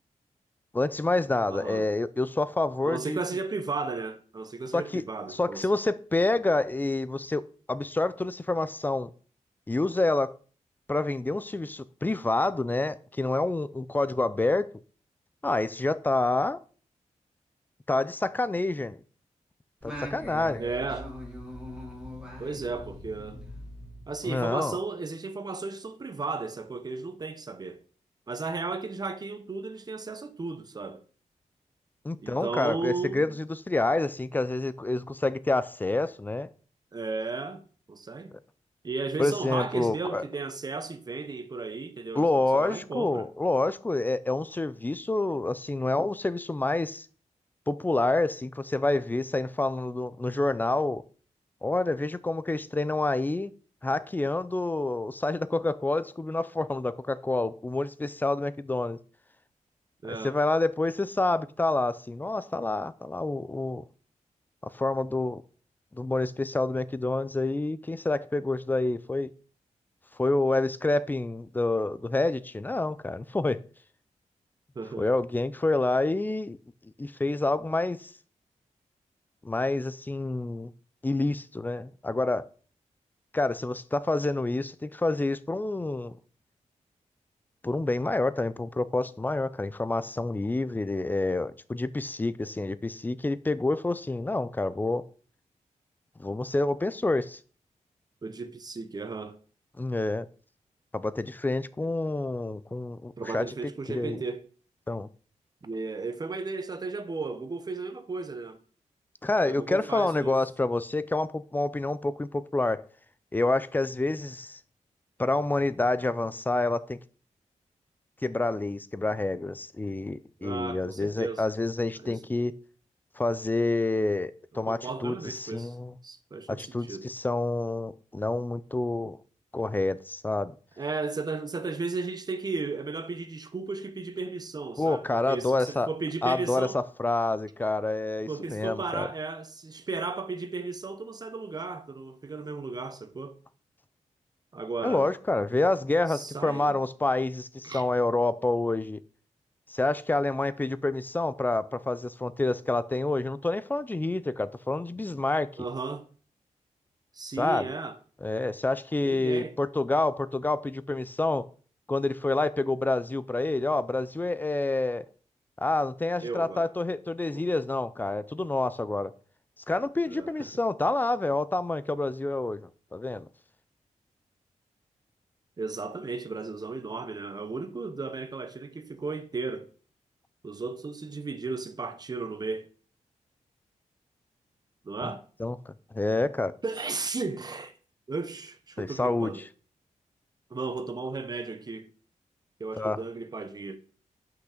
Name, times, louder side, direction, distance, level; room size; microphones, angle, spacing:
voice 1, 0.7-3.2 4.7-5.0 5.3-9.1 9.7-10.4 10.9-14.7 15.4-16.6 17.9-19.0 19.8-20.6 24.2-24.8 32.0-36.5 39.2-40.2 42.1-47.1 47.7-51.0 51.6-53.5 53.8-59.0 60.1-63.8 64.7-65.4 65.9-69.3 70.2-73.6 75.0-76.6 77.0-78.1 79.4-80.7 81.0-82.5 83.3-86.2 87.6-95.1 96.2-97.4 99.8-100.3 100.9-103.5 103.9-104.2 104.9-105.1 109.2-112.8 113.3-114.6 115.2-117.0 118.2-122.5 123.2-125.9 126.5-129.2 129.5-130.5 134.8-135.9 136.2-139.1 144.8-149.0 149.7-155.6 157.4-157.7 158.2-161.5 161.9-165.1 165.6-169.1 169.7-173.3 185.0-185.1 185.4-186.6 188.8-189.3 192.8-193.0, left 2 dB, 15° left, 0.4 m, -28 dB
voice 2, 1.5-1.9 2.8-5.7 20.6-21.1 22.4-23.4 24.1-27.8 28.3-31.0 32.2-33.4 36.9-37.6 37.9-38.3 38.8-43.3 60.0-60.4 74.7-75.1 98.2-99.4 101.8-101.9 103.2-104.5 105.6-108.6 109.4-110.4 120.4-121.5 122.0-122.2 124.5-125.8 126.0-127.1 130.8-136.8 138.3-143.4 144.5-145.1 146.1-146.8 147.6-147.8 155.6-156.0 157.1-158.0 159.0-159.5 166.2-166.7 167.3-167.4 170.1-170.5 175.6-179.7 180.4-182.7 184.8-185.2 186.6-187.7 188.1-189.4 190.5-191.9 192.6-193.8, right 4 dB, 30° right, 0.9 m, -35 dB
Singing, 19.8-24.6, equal, 5° right, 2.8 m, -41 dB
5.9 x 5.9 x 6.6 m
wide cardioid pair, 140°, 13 cm